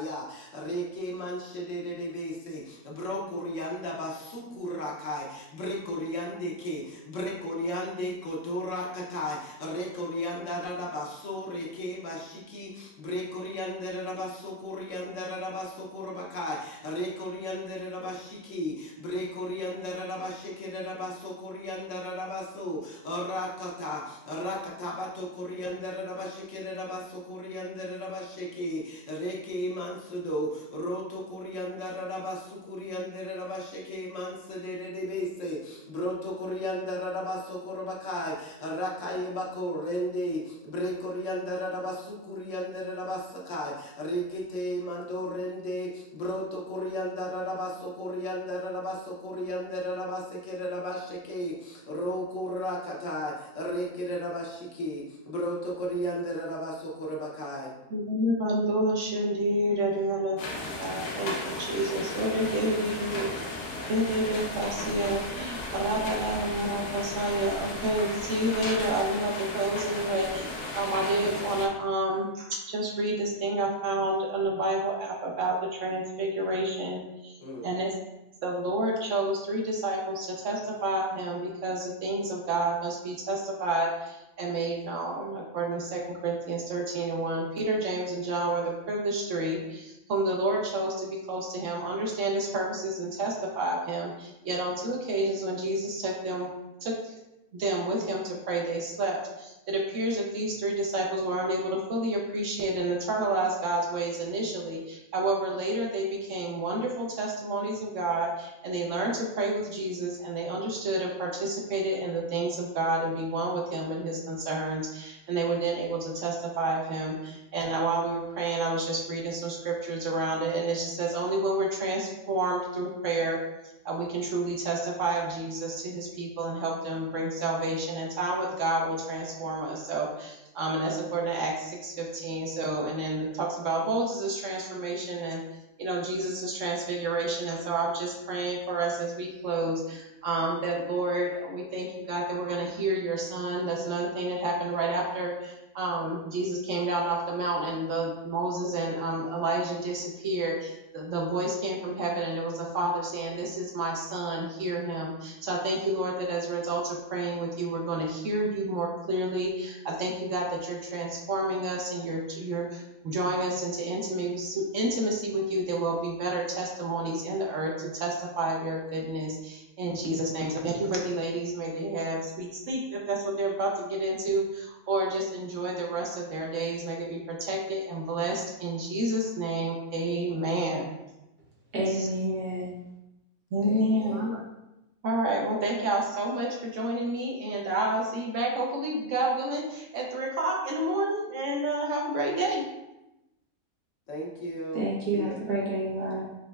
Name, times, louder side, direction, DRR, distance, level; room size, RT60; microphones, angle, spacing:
voice 1, 0.0-57.7 77.4-77.7 183.6-184.3 194.1-194.8 195.1-195.4, equal, 60° left, -2 dB, 1.0 m, -34 dB
voice 2, 57.9-60.4 60.8-63.3 63.9-77.3 77.6-77.9 78.4-96.5 96.8-97.1 97.5-123.4 123.8-135.4 135.8-180.9 182.0-182.1 183.5-184.4 185.0-192.7, right 2 dB, 60° right, 0 dB, 0.9 m, -30 dB
sound 1, 60.4-71.7, left 2 dB, 85° left, 1.2 m, -35 dB
voice 3, 181.7-182.7 194.7-196.2, right 1 dB, 80° right, -6 dB, 1.7 m, -29 dB
5.2 x 3.0 x 2.3 m, 0.93 s
omnidirectional pair, 1.6 m